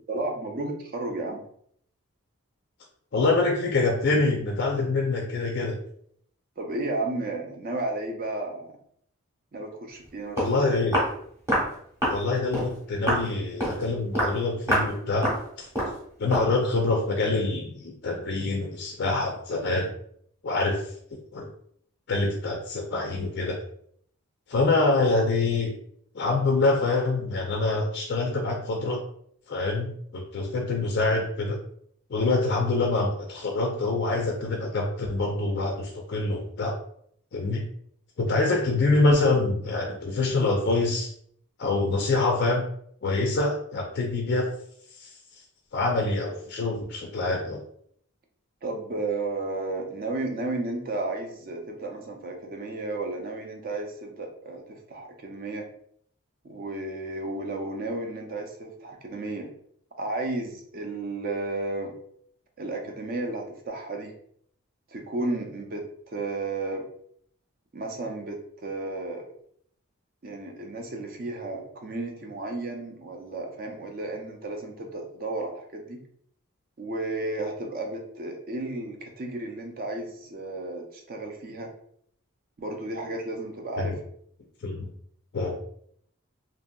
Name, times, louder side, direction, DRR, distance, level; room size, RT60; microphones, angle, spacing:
voice 1, 0.1-1.4 6.6-8.7 9.5-10.6 48.6-55.6 56.4-59.5 60.0-61.9 62.6-64.1 64.9-66.8 67.7-69.2 70.2-76.0 76.8-81.7 82.6-83.9, right 2 dB, 40° right, 3 dB, 0.4 m, -33 dB
voice 2, 3.1-5.8 10.4-11.0 12.1-15.3 15.6-15.7 16.2-19.9 20.4-20.8 21.3-21.5 22.1-23.6 24.5-25.7 26.1-29.0 29.5-31.6 32.1-36.7 37.3-37.6 38.2-41.1 41.6-42.7 43.0-44.5 45.0-45.1 45.7-47.6 83.8-83.9 84.6-84.9 85.3-85.6, left 3 dB, 50° left, 0 dB, 0.4 m, -25 dB
Walk footsteps, 10.0-10.1 10.4-10.5 10.9-11.1 11.5-11.7 12.0-12.2 12.5-12.7 13.1-13.3 13.6-13.8 14.1-14.4 14.7-14.9 15.2-15.4 15.7-16.0 16.3-16.5, equal, 15° right, 0.9 m, -25 dB
2.7 x 2.6 x 2.2 m, 0.65 s
head